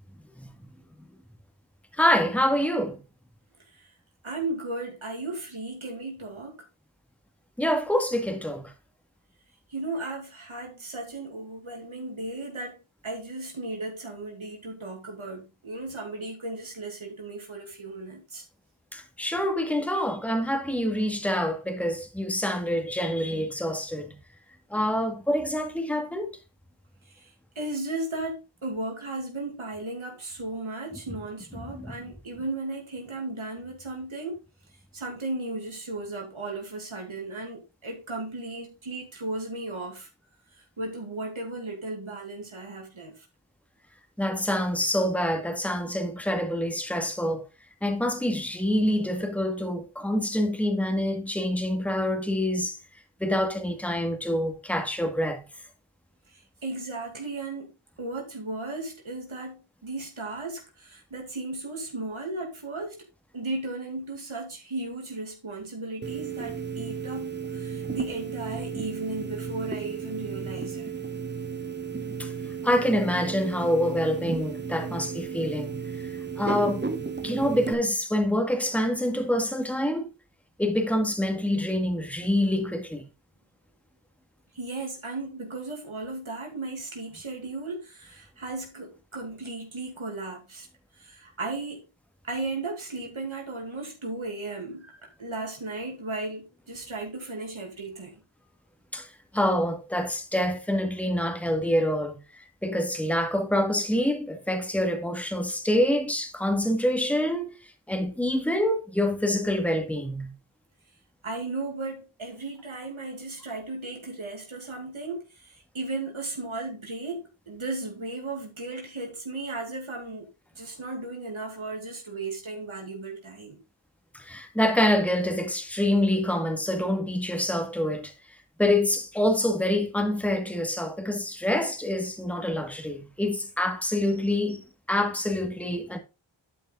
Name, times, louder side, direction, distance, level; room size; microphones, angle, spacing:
voice 1, 2.0-3.0 7.6-8.7 18.9-24.1 24.7-26.3 31.5-31.9 44.2-47.4 47.8-52.8 53.2-55.4 72.2-72.3 72.6-76.9 77.2-80.1 80.6-83.0 98.9-99.1 99.3-107.5 107.9-110.3 124.1-128.1 128.6-136.0, left 1 dB, 5° left, 1.9 m, -26 dB
voice 2, 4.2-6.6 9.7-18.4 27.1-34.4 34.9-40.1 40.8-43.2 56.3-57.7 58.0-63.0 63.3-70.9 84.5-90.7 91.0-91.8 92.3-98.1 111.2-120.3 120.6-123.6, right 2 dB, 80° right, 2.6 m, -35 dB
sound 1, 66.0-77.7, right 5 dB, 20° right, 1.0 m, -34 dB
11.5 x 5.3 x 3.8 m
wide cardioid pair, 45°, 48 cm